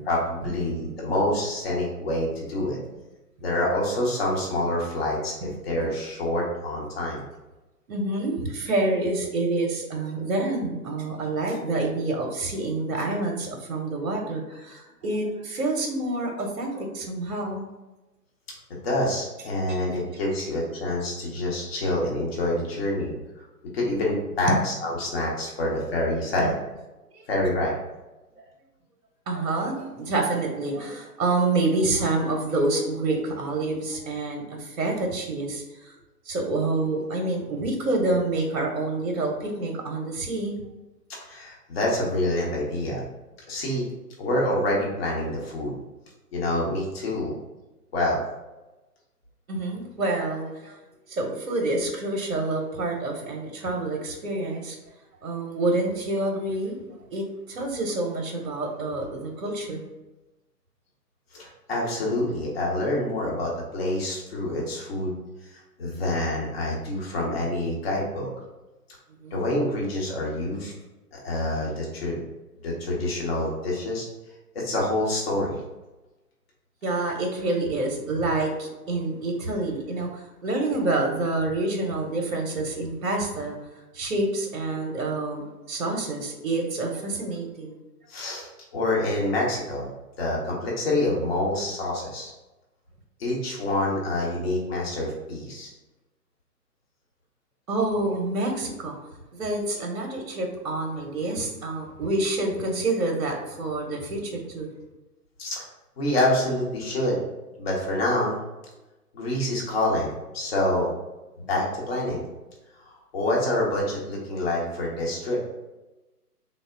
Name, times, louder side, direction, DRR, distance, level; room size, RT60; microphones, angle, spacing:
voice 1, 0.1-2.8 3.4-7.2 18.8-23.1 23.7-26.5 27.3-27.8 41.3-43.0 43.5-43.9 44.2-45.7 46.3-47.3 47.9-48.2 61.3-65.2 65.5-68.3 69.3-70.7 71.1-72.2 72.6-74.0 74.5-75.6 88.1-89.9 90.2-92.3 93.2-95.7 105.4-105.6 106.0-107.2 107.6-108.4 109.1-110.9 111.5-112.2 113.1-115.4, left 1 dB, 40° left, -3 dB, 0.9 m, -27 dB
voice 2, 7.9-17.6 19.7-19.8 24.5-24.6 26.4-26.5 27.1-27.2 28.4-28.5 29.3-35.9 36.3-40.5 49.5-50.8 51.1-54.8 55.2-56.8 57.1-59.8 69.2-69.4 76.8-83.6 83.9-87.8 97.7-99.0 99.3-104.7, right 2 dB, 60° right, 1 dB, 0.7 m, -27 dB
3.4 x 2.1 x 3.5 m, 1.1 s
figure-of-eight pair, 135°, 48 cm